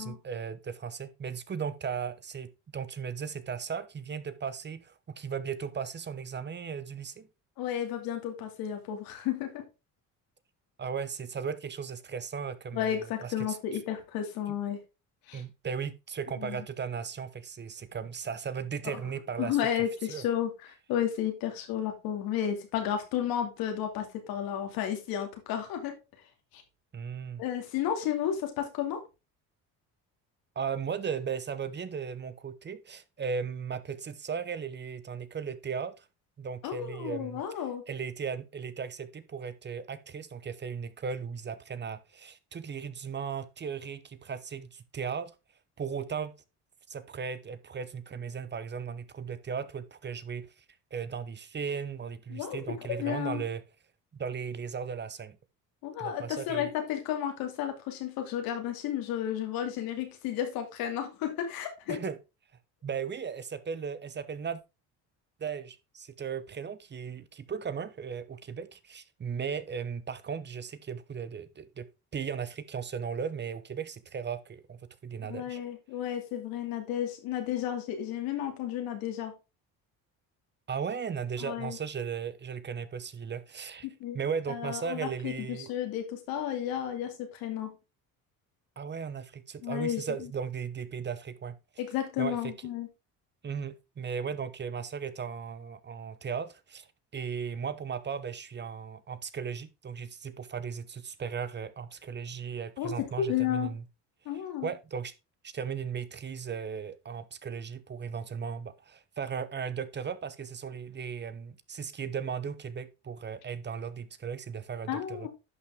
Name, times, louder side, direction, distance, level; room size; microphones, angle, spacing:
voice 1, 0.0-7.3 10.8-13.6 15.3-19.6 20.1-20.2 26.9-27.4 30.5-36.1 36.4-45.3 45.8-46.3 46.9-50.6 50.9-53.6 54.1-55.4 56.0-56.7 61.9-62.2 62.8-64.6 65.4-71.9 72.1-75.6 80.7-83.9 84.1-85.7 88.8-91.6 92.2-92.5 93.4-96.9 97.1-103.8 104.6-105.1 105.4-115.3, right 6 dB, 30° right, 0.9 m, -36 dB
voice 2, 7.6-9.6 12.7-14.8 15.3-15.4 16.4-16.6 19.4-25.9 27.4-29.0 36.6-37.8 52.3-52.6 53.0-53.4 55.8-62.0 75.2-79.3 81.4-81.8 84.0-84.2 84.5-85.3 85.6-87.7 89.6-90.2 91.8-92.9 102.8-103.7 104.3-104.7 114.9-115.3, left 10 dB, 85° left, 2.7 m, -32 dB
11.0 x 5.9 x 3.6 m
cardioid pair, 110°, 35 cm